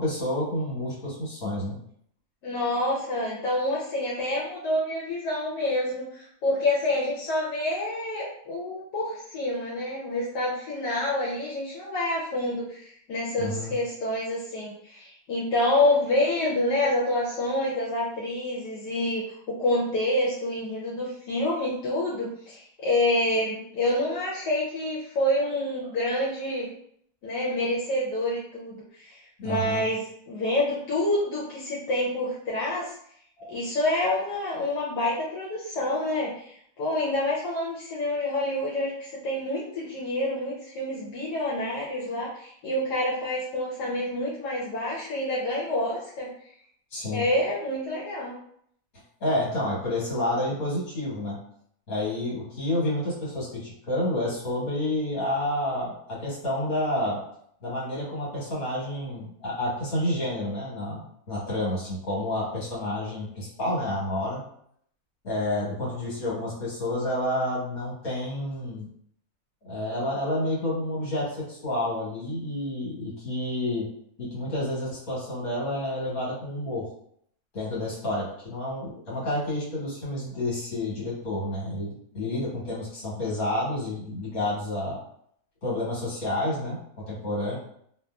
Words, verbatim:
pessoa com múltiplas funções, né? Nossa, então assim, até mudou minha visão mesmo, porque assim, a gente só vê o por cima, né? O resultado final ali, a gente não vai a fundo nessas Uhum. questões assim. Então, vendo, né, as atuações das atrizes e o contexto, o enredo do filme, e tudo, é, eu não achei que foi um grande, né, merecedor e tudo. Aham. Mas vendo tudo que se tem por trás, isso é uma, uma baita produção, né? Pô, ainda mais falando de cinema de Hollywood, onde que você tem muito dinheiro, muitos filmes bilionários lá, e o cara faz com um orçamento muito mais baixo e ainda ganha o Oscar. Sim. É muito legal. É, então, é por esse lado aí positivo, né? Aí, o que eu vi muitas pessoas criticando é sobre a, a questão da, da maneira como a personagem, a, a questão de gênero, né, na, na trama, assim, como a personagem principal, né, a Nora, é, do ponto de vista de algumas pessoas, ela não tem, é, ela, ela é meio que um objeto sexual ali e, e que, e que muitas vezes a situação dela é levada com humor dentro da história, porque não é, um, é uma característica dos filmes desse diretor, né? Ele, ele lida com temas que são pesados e ligados a problemas sociais, né? Contemporâneos,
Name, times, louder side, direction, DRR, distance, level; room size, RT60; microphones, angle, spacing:
voice 1, 0.0-1.8 13.4-13.7 29.4-29.8 33.4-33.5 46.9-47.2 49.2-51.4 51.9-57.2 57.6-64.4 65.2-68.9 69.6-73.9 74.2-76.9 77.5-85.0 85.6-87.6, left 1 dB, 65° left, -6 dB, 1.7 m, -29 dB
voice 2, 2.4-26.7 27.2-32.9 33.5-46.3 47.1-48.3, left 1 dB, 80° left, -6 dB, 1.2 m, -27 dB
2.8 x 2.5 x 2.3 m, 0.68 s
omnidirectional pair, 1.7 m